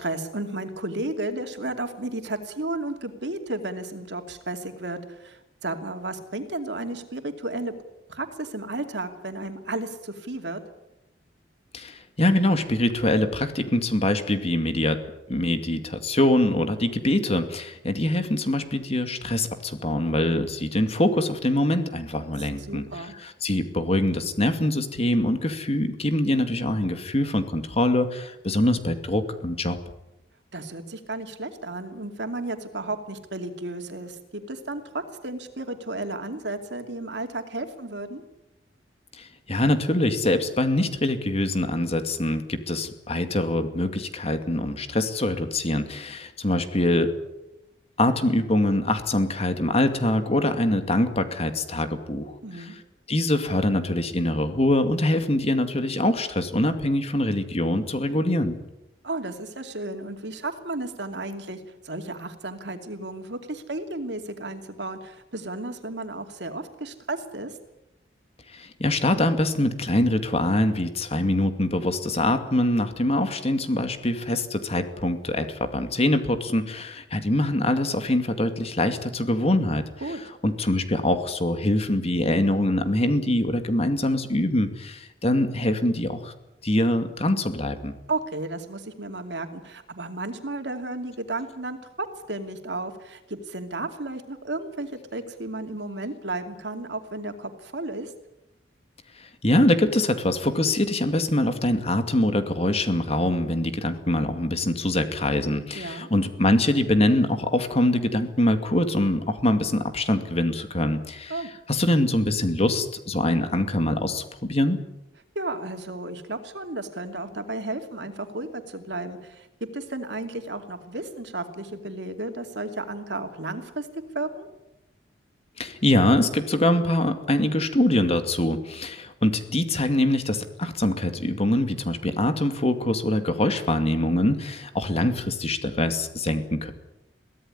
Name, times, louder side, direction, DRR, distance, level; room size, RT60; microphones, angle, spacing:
voice 1, 0.0-7.7 8.1-10.6 22.4-23.1 30.5-38.2 52.4-52.7 59.0-67.6 80.0-80.2 88.1-98.1 105.7-106.1 111.3-111.5 115.3-119.5 119.7-123.9 124.1-124.5, right 2 dB, 85° right, 7 dB, 2.8 m, -33 dB
voice 2, 11.7-15.0 15.3-29.8 39.2-47.1 48.0-52.8 53.1-58.6 68.5-79.8 80.4-86.3 86.6-87.9 99.2-111.4 111.7-114.8 125.6-136.7, left 1 dB, 35° left, 8 dB, 2.4 m, -24 dB
23.5 x 16.5 x 9.8 m, 0.92 s
head